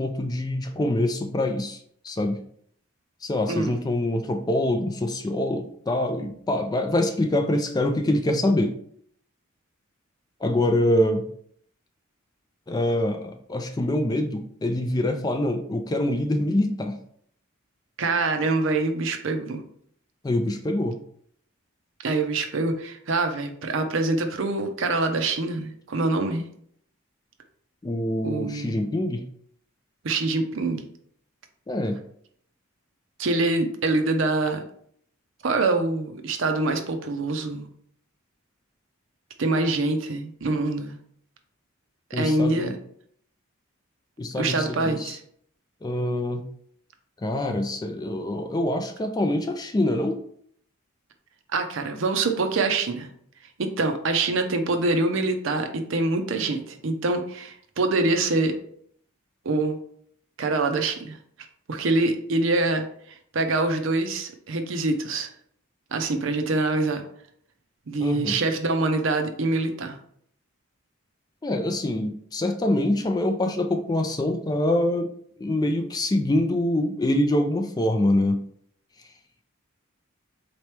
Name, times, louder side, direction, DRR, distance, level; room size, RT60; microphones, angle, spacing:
voice 1, 0.0-1.8 2.0-2.4 3.2-8.7 10.4-11.2 12.7-17.0 20.2-21.0 27.8-29.2 31.7-32.0 42.1-42.7 44.2-45.2 45.8-46.4 47.2-50.2 68.0-68.4 71.4-75.1 75.4-78.4, left 1 dB, 20° left, 5 dB, 0.3 m, -25 dB
voice 2, 18.0-19.6 22.0-26.5 28.2-28.9 30.0-30.8 33.2-34.6 35.4-37.7 39.4-41.0 42.1-42.8 44.4-45.2 51.5-53.1 53.6-58.5 59.4-59.8 60.4-61.2 61.7-65.3 65.9-67.0 67.9-70.0, right 2 dB, 60° right, 6 dB, 0.6 m, -25 dB
4.2 x 3.0 x 3.3 m, 0.63 s
head